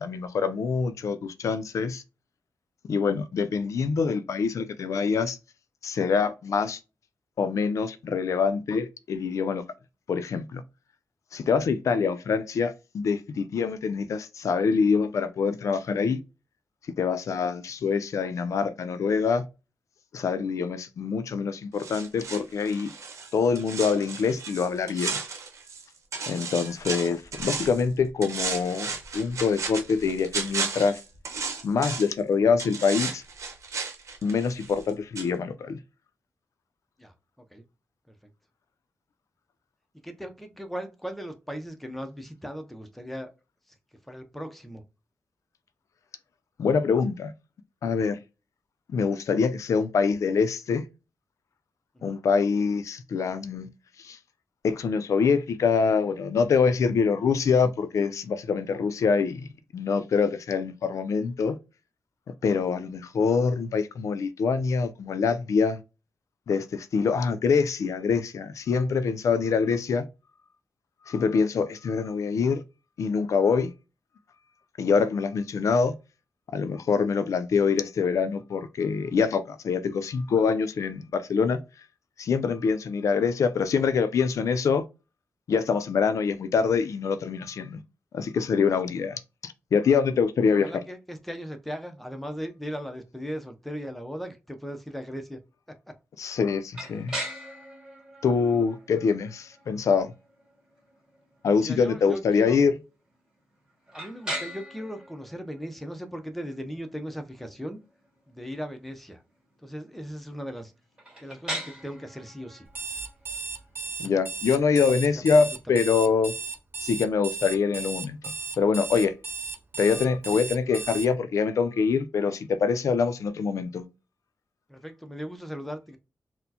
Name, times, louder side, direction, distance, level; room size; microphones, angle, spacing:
voice 1, 0.0-2.0 2.9-5.4 5.8-6.8 7.4-9.6 10.1-10.6 11.3-16.2 17.0-19.4 20.1-22.9 23.3-25.2 26.3-31.0 31.6-33.2 34.2-35.8 46.6-47.3 47.8-48.2 48.9-50.9 52.0-53.7 54.0-54.2 54.6-59.5 59.7-61.6 62.4-65.8 66.5-70.0 71.1-72.6 73.0-73.7 74.8-75.9 76.5-81.6 82.2-84.8 85.5-87.8 88.1-90.7 96.2-97.2 98.2-100.1 101.4-102.7 114.0-116.4 116.8-119.1 119.8-123.9, left 5 dB, 80° left, 0.4 m, -25 dB
sound 1, 21.8-25.8 26.1-27.9 28.2-32.2 32.6-34.9 35.2-35.3, right 4 dB, 70° right, 0.9 m, -34 dB
voice 2, 40.0-43.3 43.7-43.8 44.1-44.8 52.0-52.1 90.5-95.4 95.7-95.9 101.6-102.6 103.9-107.8 108.3-109.2 109.6-110.7 111.2-112.6 114.9-115.0 115.3-115.8 124.7-126.0, equal, 5° left, 0.6 m, -38 dB
sound 2, 96.7-116.5, equal, 15° right, 2.1 m, -42 dB
Alarm, 112.7-121.1, right 4 dB, 45° right, 0.4 m, -35 dB
4.2 x 2.1 x 2.8 m
wide cardioid pair, 125°, 5 cm